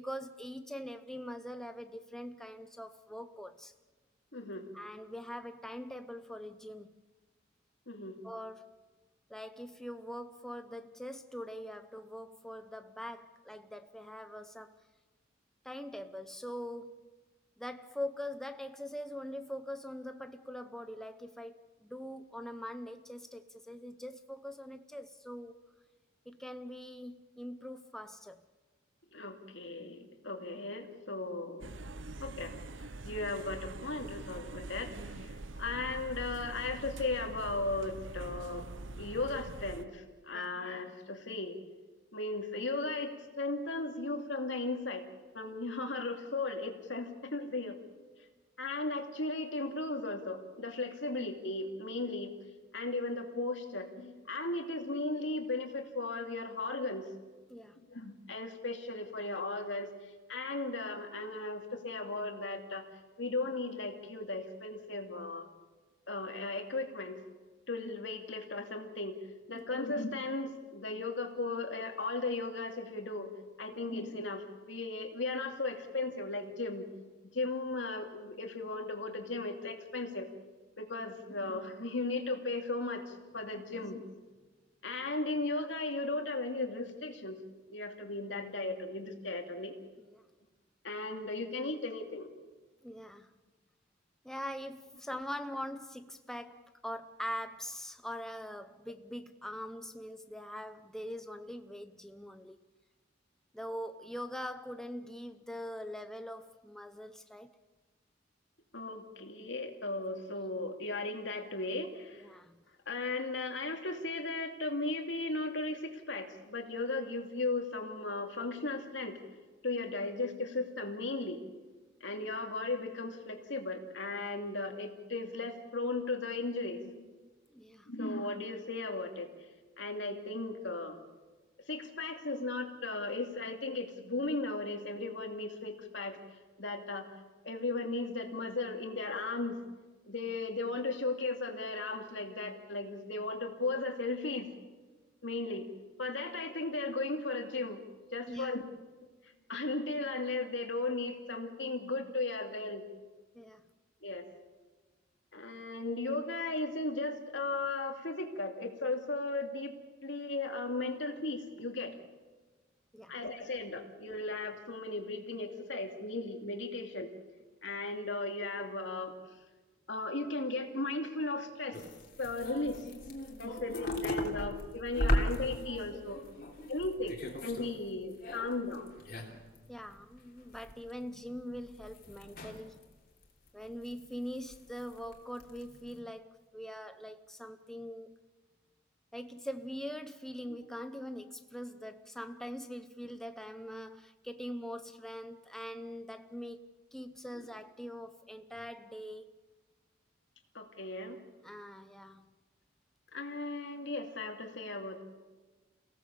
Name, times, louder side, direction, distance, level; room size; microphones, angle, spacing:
voice 1, 0.0-3.7 4.7-7.0 8.2-8.8 9.3-14.8 15.6-17.1 17.6-25.5 26.3-28.4 30.5-30.7 35.6-35.7 40.3-40.5 57.5-57.8 69.5-69.7 73.7-73.8 90.0-90.3 92.8-93.3 94.2-102.6 103.5-107.6 112.1-112.6 127.5-127.9 148.3-148.6 153.3-153.6 162.9-163.2 173.4-173.6 179.7-182.8 183.5-188.1 189.1-199.3 201.4-202.3, equal, 5° left, 0.7 m, -43 dB
voice 2, 4.3-4.7 7.9-8.2 29.1-31.7 32.2-32.6 33.0-38.7 39.0-41.6 42.1-45.0 45.3-47.8 48.6-52.4 52.7-57.1 57.9-62.9 63.2-65.5 66.1-67.2 67.7-69.2 69.5-73.3 73.6-76.9 77.3-80.3 80.8-84.0 84.8-87.4 87.7-89.7 90.8-92.3 108.7-112.3 112.9-119.2 119.6-121.4 122.0-127.1 127.9-129.3 129.8-131.0 131.7-136.2 136.6-137.1 137.4-139.7 140.1-144.5 145.2-145.7 146.0-147.8 148.1-148.6 149.5-152.9 154.0-154.3 155.3-159.8 160.0-162.0 163.1-167.1 167.6-169.1 169.9-171.8 172.2-172.9 173.4-176.2 176.7-178.9 197.3-197.4 200.5-201.2 203.1-205.0, left 2 dB, 75° left, 2.6 m, -36 dB
sound 1, 31.6-39.9, right 2 dB, 85° right, 1.0 m, -44 dB
Rotten cactus, 171.7-177.8 178.0-179.6 179.9-180.0 180.4-180.9 181.1-182.8 183.2-183.9 184.3-185.1 185.4-185.9, left 1 dB, 50° left, 3.1 m, -37 dB
29.0 x 17.5 x 7.1 m
head